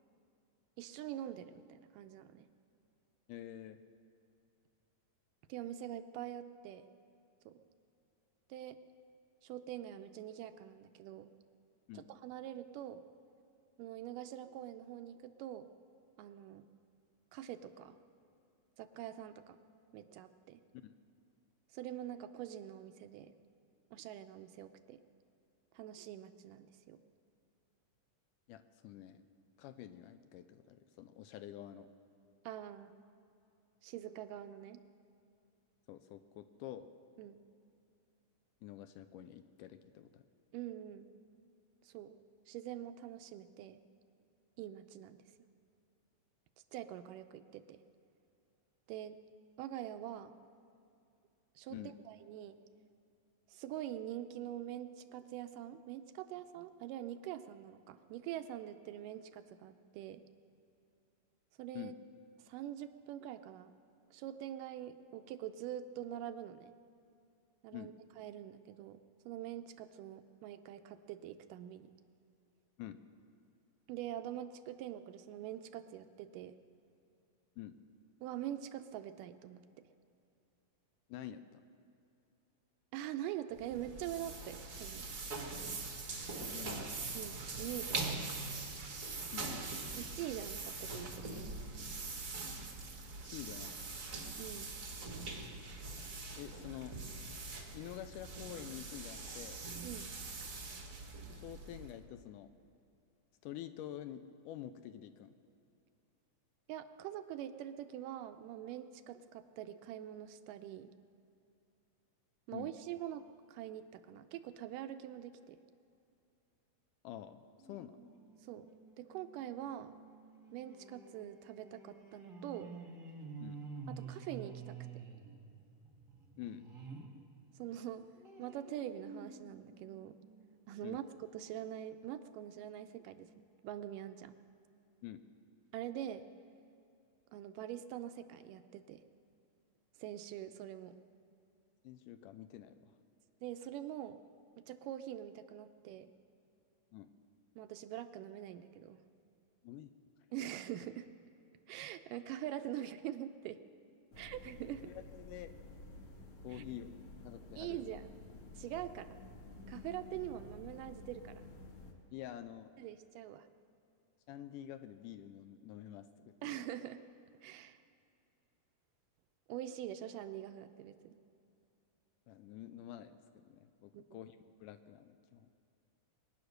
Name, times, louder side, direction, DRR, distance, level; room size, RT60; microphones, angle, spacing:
voice 1, 0.8-2.5 5.5-6.8 7.5-7.6 8.5-8.8 9.4-11.3 11.9-13.0 13.8-15.7 16.2-16.7 17.3-18.0 18.8-19.6 19.9-20.6 21.7-23.3 23.9-25.0 25.7-27.0 32.5-32.9 33.8-34.8 37.2-37.4 40.5-41.1 41.8-42.2 42.5-43.8 44.6-45.2 46.7-47.8 48.9-49.2 49.6-50.3 51.6-52.6 53.5-60.2 61.6-61.9 62.5-63.7 64.1-66.7 67.6-71.9 73.9-76.5 78.2-79.6 82.9-85.1 87.1-88.1 90.0-91.3 94.4-94.7 99.8-100.1 106.7-111.0 112.5-115.6 118.4-118.7 119.0-119.9 120.5-122.7 123.9-125.1 127.6-128.0 128.4-130.2 130.7-131.0 131.3-134.4 135.7-136.3 137.3-139.0 140.0-141.0 143.4-144.2 144.6-146.1 147.6-149.0 150.3-151.1 151.7-153.6 154.2-154.9 156.5-156.6 157.6-158.1 158.6-159.2 159.7-161.5 162.8-163.5 166.4-167.0 167.4-167.8 169.5-171.2 173.9-174.0, right 11 dB, 80° right, 9 dB, 2.1 m, -44 dB
voice 2, 3.3-3.8 11.9-12.1 20.7-20.9 28.5-29.2 29.6-31.9 35.9-36.9 38.6-40.2 51.7-52.0 61.7-62.0 67.7-67.9 72.8-73.0 77.6-77.8 81.1-81.6 86.4-86.9 89.3-89.7 93.2-94.0 96.4-97.0 97.7-99.7 101.3-102.5 103.4-105.3 112.5-112.7 117.0-117.4 117.7-118.0 123.4-123.6 126.4-126.6 130.8-131.0 135.0-135.2 141.8-142.9 146.9-147.1 149.6-149.9 154.9-155.5 156.4-157.0 157.2-157.8 162.1-162.8 164.3-166.6 172.3-175.5, left 12 dB, 80° left, 10 dB, 2.0 m, -48 dB
sound 1, 83.5-102.0, right 3 dB, 60° right, 0.8 m, -43 dB
sound 2, 117.6-127.2 127.6-130.7 131.2-131.3 131.6-131.7, right 5 dB, 20° right, 0.8 m, -51 dB
sound 3, 154.1-161.9, left 2 dB, 50° left, 1.9 m, -52 dB
22.5 x 9.8 x 6.5 m, 2.5 s
omnidirectional pair, 3.9 m